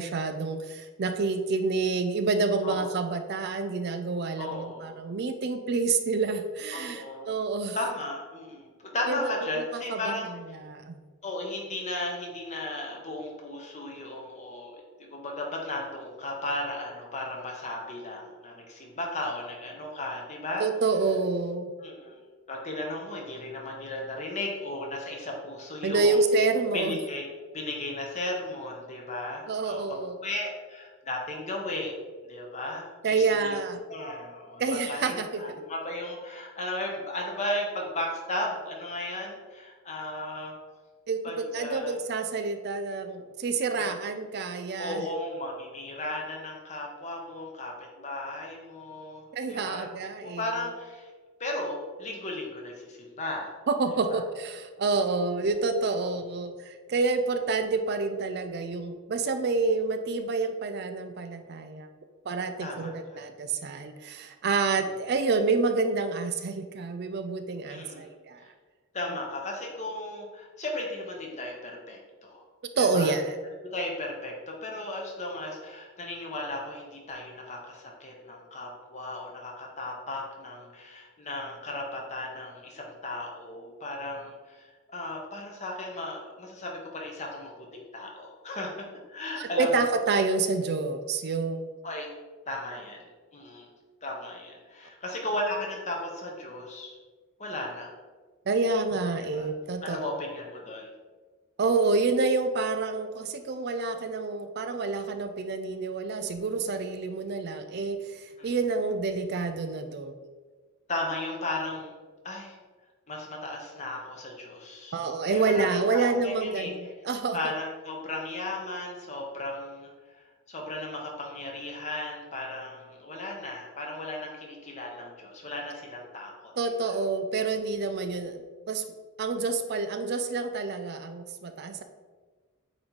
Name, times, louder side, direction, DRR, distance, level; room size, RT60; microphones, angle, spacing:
voice 1, 0.0-7.8 9.1-10.1 10.6-11.0 20.6-21.7 25.8-27.0 29.5-30.2 33.0-33.8 34.6-35.4 41.1-45.1 49.3-50.4 53.7-61.9 62.3-68.4 72.8-73.4 89.4-91.7 98.5-100.2 101.6-110.1 114.9-117.4 126.6-128.8 129.2-131.8, right 3 dB, 50° right, 8 dB, 0.4 m, -28 dB
voice 2, 4.4-5.0 6.7-7.3 7.7-10.3 11.2-20.6 21.8-26.2 26.7-27.3 27.5-31.9 32.2-33.5 33.9-40.5 41.2-42.0 43.8-43.9 44.8-49.9 50.2-51.1 51.4-53.6 53.9-54.2 56.0-56.2 62.6-63.2 64.8-64.9 67.7-68.1 68.9-72.4 72.7-73.1 73.6-88.8 89.1-89.8 91.8-92.1 92.5-93.1 93.3-93.7 94.0-97.0 97.4-97.9 99.3-99.5 99.8-100.9 108.4-108.5 110.9-112.0 112.2-112.6 113.1-115.0 115.3-115.7 115.9-116.7 117.3-127.0, left 1 dB, 35° left, 0 dB, 1.1 m, -35 dB
8.5 x 3.1 x 4.0 m, 1.4 s
head